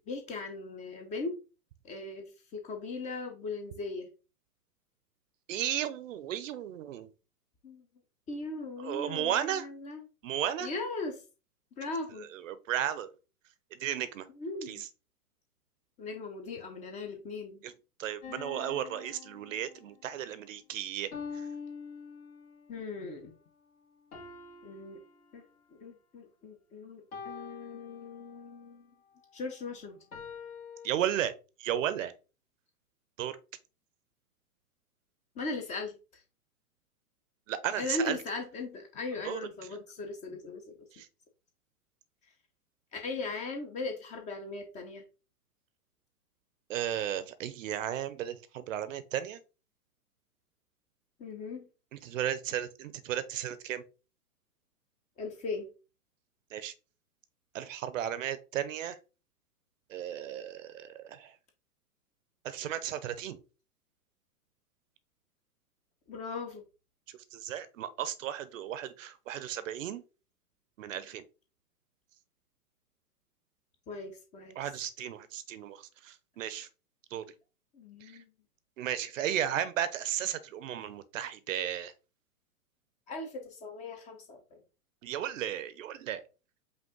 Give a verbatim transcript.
بيحكي عن بنت آه، في قبيلة بولنزية. ايوه ايوه يو موانا لا موانا يس برافو. برافو. اديني نجمة مم. بليز. نجمة مضيئة من عينيا الاتنين. طيب من هو أول رئيس للولايات المتحدة الأمريكية؟ مم. جورج واشنطن. يا ولا يا ولا دورك. ما انا اللي سألت. لا أنا اللي انت اللي سألت. سألت انت. ايوه ايوه انا دورك. اتلخبطت. سوري سوري سوري سوري سوري. اي عام بدأت الحرب العالمية الثانية؟ آه في أي عام بدأت الحرب العالمية الثانية؟ أنت اتولدت سنة أنت اتولدت سنة كام؟ ألفين. ماشي. ألف الحرب العالمية الثانية آه... ألف وتسعمية وتسعة وتلاتين. برافو. شفت ازاي؟ نقصت واحد واحد واحد وسبعين من ألفين. كويس كويس. واحد وستين واحد وستين ومخص. ماشي دوري. مم. ماشي. في أي عام بقى تأسست الأمم المتحدة؟ ألف وتسعمية وخمسة وأربعين. يا ولا يا ولا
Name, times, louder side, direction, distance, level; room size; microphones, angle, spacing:
voice 1, 0.1-1.4 1.8-4.1 7.6-7.9 8.3-10.0 10.6-11.2 11.8-12.3 14.4-14.8 16.0-17.6 22.7-23.3 24.6-25.0 25.3-25.4 25.7-28.9 29.3-30.0 35.4-36.2 37.8-40.6 42.9-45.0 51.2-51.7 55.2-55.7 66.1-66.6 73.9-74.6 77.7-78.3 83.1-84.6, left 3 dB, 15° left, 0.6 m, -39 dB
voice 2, 5.5-7.1 8.8-9.7 10.2-10.7 12.2-13.1 13.7-14.3 14.7-14.9 17.6-17.7 18.0-21.5 30.8-31.3 31.6-32.1 33.2-33.4 37.5-38.2 39.2-39.4 40.9-41.1 46.7-49.4 51.9-53.8 56.5-56.7 57.5-59.0 59.9-61.3 62.4-63.4 67.1-70.0 70.8-71.2 74.5-76.7 77.1-77.3 78.0-78.2 78.8-81.9 85.0-86.2, right 10 dB, 55° right, 0.7 m, -34 dB
sound 1, 18.2-20.0 21.1-22.7 24.1-25.8 27.1-28.6 30.1-30.9, left 6 dB, 70° left, 1.8 m, -45 dB
5.3 x 2.5 x 3.6 m
hypercardioid pair, 115°, 46 cm